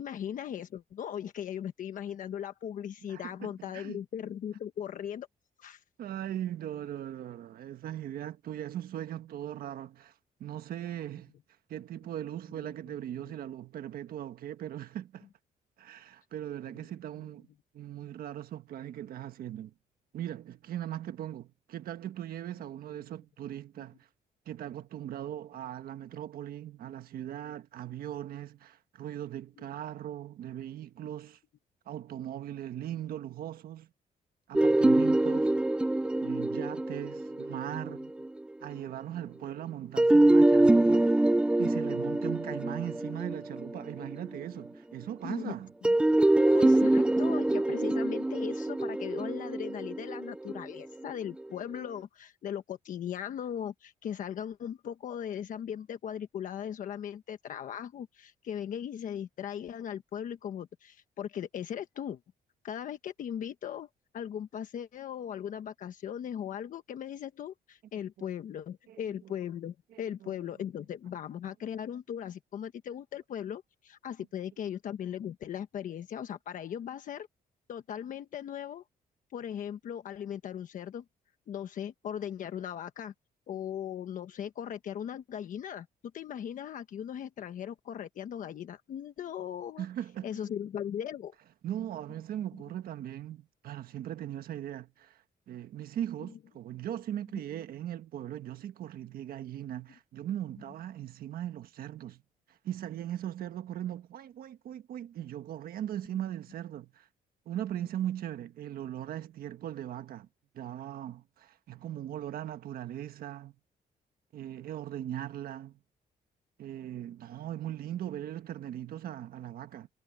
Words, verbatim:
imaginas eso? No, y es que ya yo me estoy imaginando la publicidad montada en un cerdito corriendo. Ay, no, no, no, no. Esas ideas tuyas, esos sueños todos raros. No sé qué tipo de luz fue la que te brilló, si la luz perpetua o qué, pero, pero de verdad que sí están muy raros esos planes que estás haciendo. Mira, es que nada más te pongo, ¿qué tal que tú lleves a uno de esos turistas que está acostumbrado a la metrópoli, a la ciudad, aviones, ruidos de carro, de vehículos, automóviles lindos, lujosos, apartamentos, eh, yates, mar, a llevarlos al pueblo a montarse en una chalupa y se les monte un caimán encima de la chalupa? Imagínate eso, eso pasa. Exacto, que precisamente eso, para que vean la adrenalina de la naturaleza, del pueblo, de lo cotidiano, que salgan un poco de ese ambiente cuadriculado de solamente trabajo, que vengan y se distraigan al pueblo, y como, porque ese eres tú. Cada vez que te invito a algún paseo o algunas vacaciones o algo, ¿qué me dices tú? El pueblo, el pueblo, el pueblo. Entonces vamos a crear un tour, así como a ti te gusta el pueblo, así puede que a ellos también les guste la experiencia. O sea, para ellos va a ser totalmente nuevo, por ejemplo, alimentar un cerdo, no sé, ordeñar una vaca, o no sé, corretear una gallina. ¿Tú te imaginas aquí unos extranjeros correteando gallinas? No, eso sería un video. No, a mí se me ocurre también, bueno, siempre he tenido esa idea. Eh, mis hijos, como yo sí me crié en el pueblo, yo sí correteé gallina, yo me montaba encima de los cerdos y salían esos cerdos corriendo, cuy, cuy, cuy, cuy, y yo corriendo encima del cerdo. Una experiencia muy chévere, el olor a estiércol de vaca, ya es como un olor a naturaleza, eh, eh, ordeñarla. Eh, no, es muy lindo ver los terneritos a, a la vaca.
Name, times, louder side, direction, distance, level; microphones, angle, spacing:
voice 1, 0.0-5.3 5.6-5.8 29.6-29.7 45.2-45.5 45.8-62.2 62.6-63.9 64.1-77.3 77.7-78.8 79.3-81.0 81.5-83.1 83.5-85.9 86.1-89.9 90.2-91.3, left 9 dB, 60° left, 1.2 m, -38 dB
voice 2, 3.1-4.0 6.0-10.1 10.4-11.3 11.7-15.3 15.8-17.5 17.7-19.7 20.1-24.1 24.5-31.4 31.9-33.9 34.5-35.6 36.2-38.1 38.6-41.1 41.6-45.7 68.9-69.0 70.2-70.4 89.8-90.5 91.6-95.2 95.5-102.2 102.5-107.1 107.5-110.3 110.5-113.5 114.3-115.8 116.6-119.9, right 11 dB, 75° right, 1.4 m, -39 dB
sound 1, 34.5-38.4 40.0-44.4 45.8-51.0, right 1 dB, 5° right, 0.4 m, -25 dB
cardioid pair, 160°, 15 cm